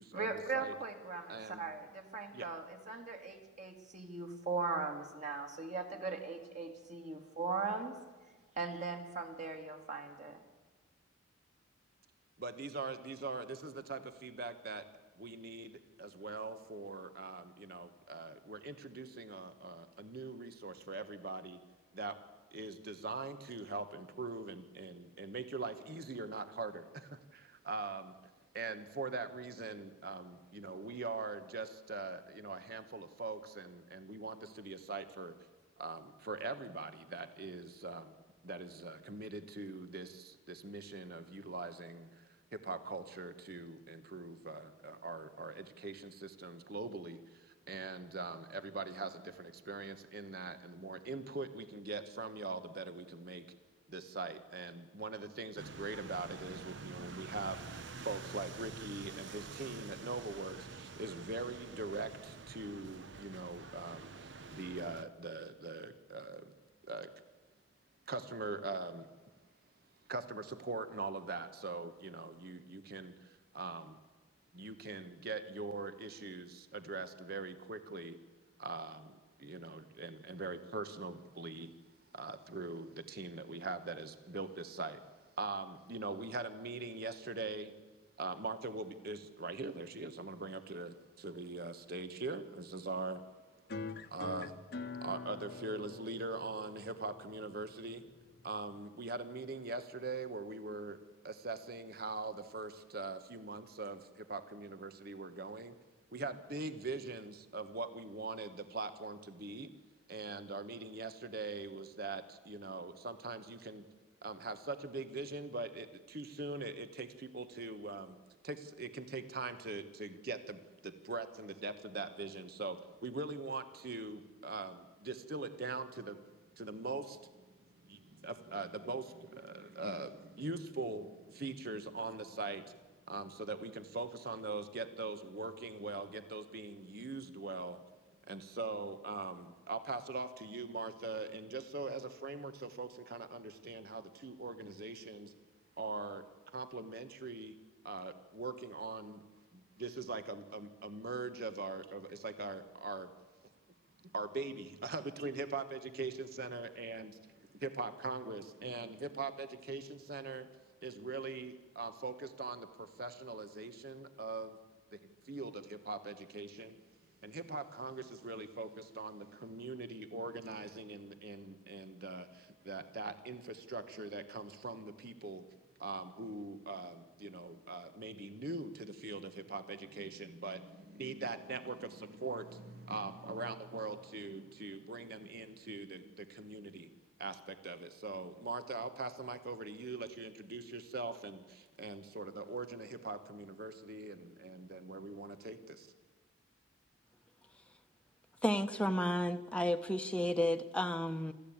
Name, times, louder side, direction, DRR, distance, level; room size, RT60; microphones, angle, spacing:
voice 1, 0.1-8.0 8.6-10.4, right 4 dB, 40° right, 3 dB, 2.9 m, -39 dB
voice 2, 1.3-1.6 2.3-2.5 12.4-14.8 15.2-21.6 21.9-22.1 22.5-28.1 28.5-35.3 35.8-38.1 38.4-42.1 42.6-53.5 53.9-66.5 66.9-67.1 68.1-69.1 70.1-74.0 74.5-78.2 78.6-81.7 82.1-85.0 85.4-87.7 88.2-93.3 93.9-94.6 95.0-98.0 98.4-101.0 101.2-105.7 106.1-109.7 110.1-113.8 114.2-118.2 118.4-126.2 126.6-127.3 127.8-132.7 133.1-137.8 138.3-145.3 145.8-146.2 146.5-147.5 147.8-149.2 149.5-153.1 154.0-160.5 160.8-164.6 164.9-166.8 167.2-175.4 175.8-186.9 187.2-195.9, right 3 dB, 55° right, 12 dB, 1.3 m, -42 dB
sound 1, 55.6-65.0, right 4 dB, 80° right, 0.9 m, -48 dB
sound 2, 93.7-98.7, left 3 dB, 60° left, 1.1 m, -46 dB
voice 3, 198.4-201.3, left 1 dB, 5° left, 8 dB, 1.1 m, -32 dB
26.5 x 14.0 x 8.7 m, 1.4 s
head